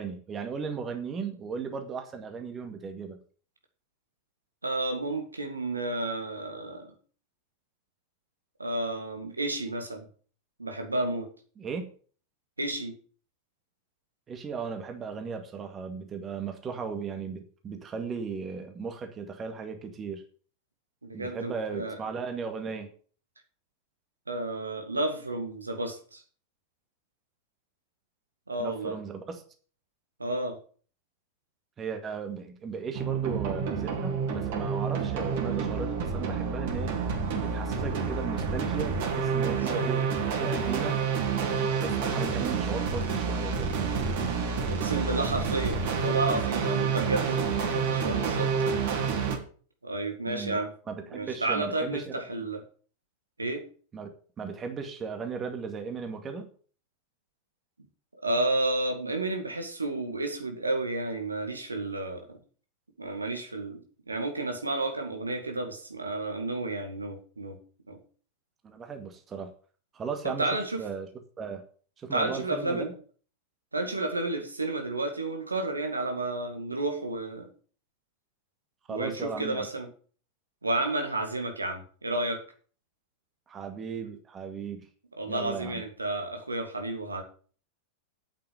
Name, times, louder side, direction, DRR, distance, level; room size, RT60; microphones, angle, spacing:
voice 1, 0.0-3.2 11.6-11.9 14.3-20.2 21.1-22.9 28.6-29.4 31.8-36.9 37.3-41.0 41.6-43.8 50.3-50.6 50.9-52.1 53.9-54.1 54.4-56.5 68.6-69.5 69.9-70.5 70.8-71.1 71.4-71.6 72.0-72.9 78.9-79.7 83.5-84.9 85.3-85.8, right 5 dB, 25° right, 6 dB, 2.1 m, -36 dB
voice 2, 4.6-6.9 8.6-10.1 10.6-11.3 12.6-12.9 21.0-22.0 24.3-26.2 28.5-28.9 30.2-30.6 39.5-39.9 44.5-48.5 49.8-50.7 51.1-52.6 53.4-53.6 58.2-62.4 63.0-67.6 67.9-68.0 70.4-70.8 72.1-72.9 73.7-77.5 78.9-79.9 80.6-82.4 85.2-87.2, right 2 dB, 80° right, 5 dB, 2.1 m, -31 dB
sound 1, 32.9-49.4, right 5 dB, 50° right, 3.5 m, -29 dB
8.8 x 7.5 x 8.0 m, 0.43 s
figure-of-eight pair, 90°, 0 cm